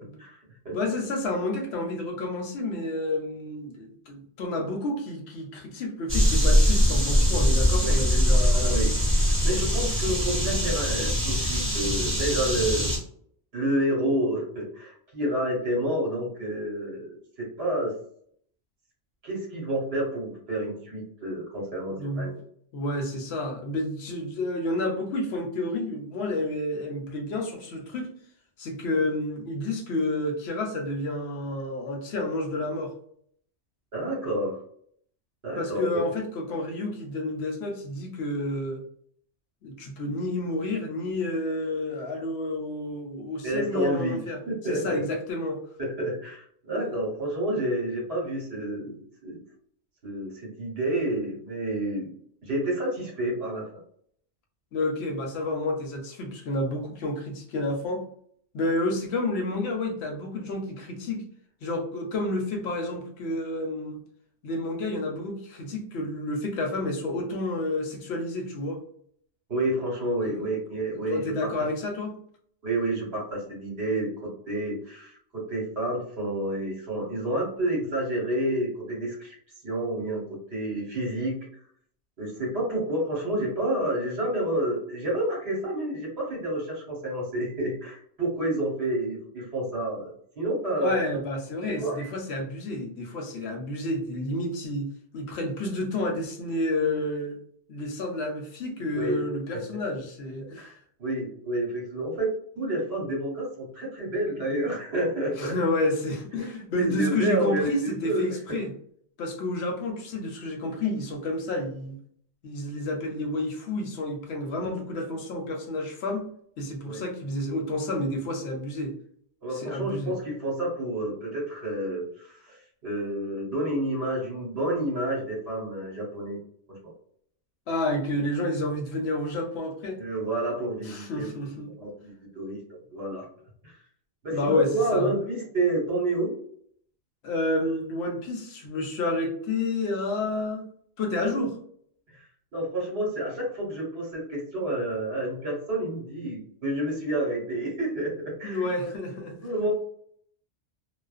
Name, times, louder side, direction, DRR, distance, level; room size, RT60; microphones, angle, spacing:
voice 1, 0.7-8.7 21.9-22.3 22.7-28.1 28.6-32.9 35.6-38.8 39.6-44.4 44.7-45.6 46.7-47.0 54.7-58.0 58.5-61.3 61.6-64.0 64.4-68.8 70.2-70.5 70.9-72.2 90.8-97.4 97.7-100.8 105.4-108.7 109.2-112.0 112.4-116.3 116.6-119.0 119.5-120.1 127.7-130.0 130.8-131.7 134.3-135.1 137.2-140.7 141.0-141.6 148.4-149.4, left 2 dB, 70° left, 3 dB, 0.8 m, -30 dB
sound 1, 6.1-13.0, equal, 15° right, 0.6 m, -22 dB
voice 2, 7.8-8.9 9.2-12.9 13.5-17.9 19.2-22.4 33.9-34.6 35.4-36.0 43.4-44.2 44.5-45.0 45.8-49.4 50.0-50.3 50.6-52.1 52.4-53.7 69.5-71.7 72.6-79.3 79.6-81.4 82.2-91.0 91.6-92.0 98.9-99.2 99.5-99.6 100.6-100.7 101.0-102.3 102.5-105.5 106.8-108.2 116.9-117.0 119.4-122.5 122.8-126.4 126.8-126.9 130.0-131.3 131.8-133.2 133.6-133.7 134.2-136.3 142.5-148.9 149.4-149.7, right 1 dB, 65° right, -3 dB, 1.3 m, -29 dB
2.5 x 2.1 x 2.4 m, 0.62 s
omnidirectional pair, 1.2 m